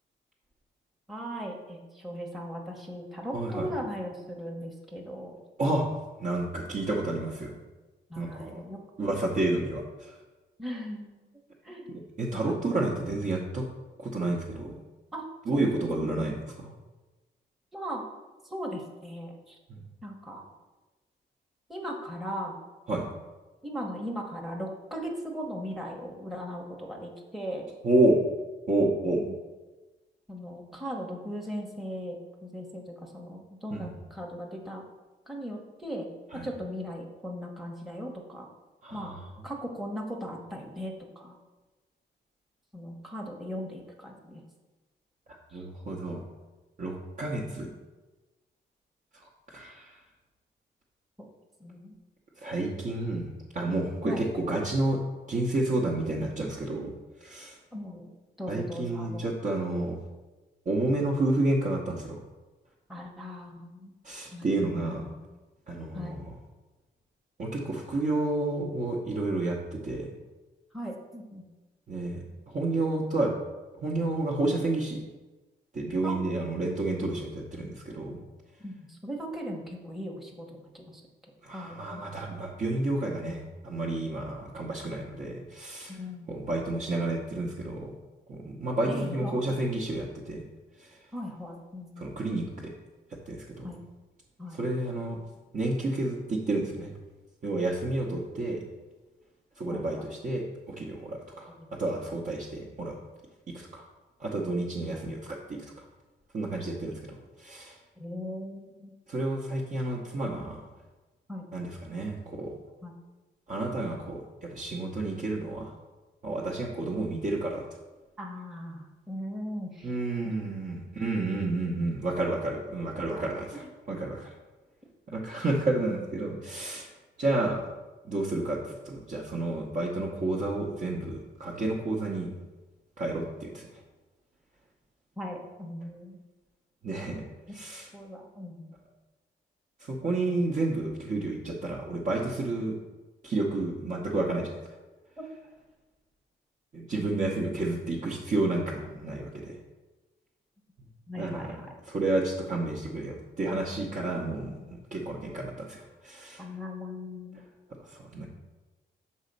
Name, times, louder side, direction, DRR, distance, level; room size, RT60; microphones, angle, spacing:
voice 1, 1.1-5.4 8.1-8.8 10.6-11.1 11.6-11.9 12.5-12.6 15.1-15.2 15.5-15.7 17.7-18.0 18.5-19.6 20.0-20.4 21.7-22.6 23.6-27.7 29.2-29.3 30.3-34.8 35.3-36.1 36.3-38.5 38.9-39.1 39.4-41.4 42.7-44.4 45.5-45.6 51.2-51.3 51.6-52.0 54.0-54.2 57.7-58.1 58.4-59.3 62.9-64.0 64.3-64.6 64.9-65.1 65.9-66.2 70.7-71.4 76.0-76.2 78.6-81.0 81.5-82.2 85.9-86.5 88.8-89.6 91.1-92.2 93.6-93.8 94.4-94.6 99.7-99.9 101.6-101.7 104.9-105.0 108.0-108.9 111.3-111.4 112.8-112.9 118.2-119.9 120.2-120.3 122.2-122.3 123.1-123.6 135.2-136.2 137.9-138.7 140.3-140.4 145.2-145.3 151.1-151.6 156.4-157.4, equal, ahead, -1 dB, 0.9 m, -38 dB
voice 2, 3.3-3.7 5.6-5.9 6.2-7.6 8.2-8.6 9.0-10.2 11.9-13.7 14.0-14.7 15.5-16.7 19.7-19.8 22.9-23.0 27.8-28.2 28.7-29.3 33.7-33.9 36.3-36.5 38.8-39.3 45.3-46.2 46.8-47.7 49.1-50.0 52.4-55.0 55.3-56.9 57.2-57.6 58.5-60.0 60.7-62.2 64.0-65.1 65.7-66.4 67.4-70.1 71.9-73.3 73.8-75.0 75.7-78.2 81.4-86.0 86.3-88.0 88.3-90.5 90.8-91.0 92.0-92.7 93.3-93.7 94.5-95.2 95.5-96.9 97.4-98.6 99.6-101.5 101.8-103.0 103.5-103.8 104.2-105.8 106.3-107.0 107.4-107.8 109.1-110.7 111.5-112.5 113.5-115.7 116.2-117.6 119.8-124.3 125.1-126.9 127.2-127.6 128.0-132.3 133.0-133.8 136.8-137.9 139.8-142.8 143.2-144.5 146.7-149.6 151.1-151.5 151.9-156.5 157.8-158.3, right 2 dB, 45° right, -3 dB, 0.9 m, -30 dB
5.5 x 4.2 x 5.3 m, 1.2 s
cardioid pair, 95°, 19 cm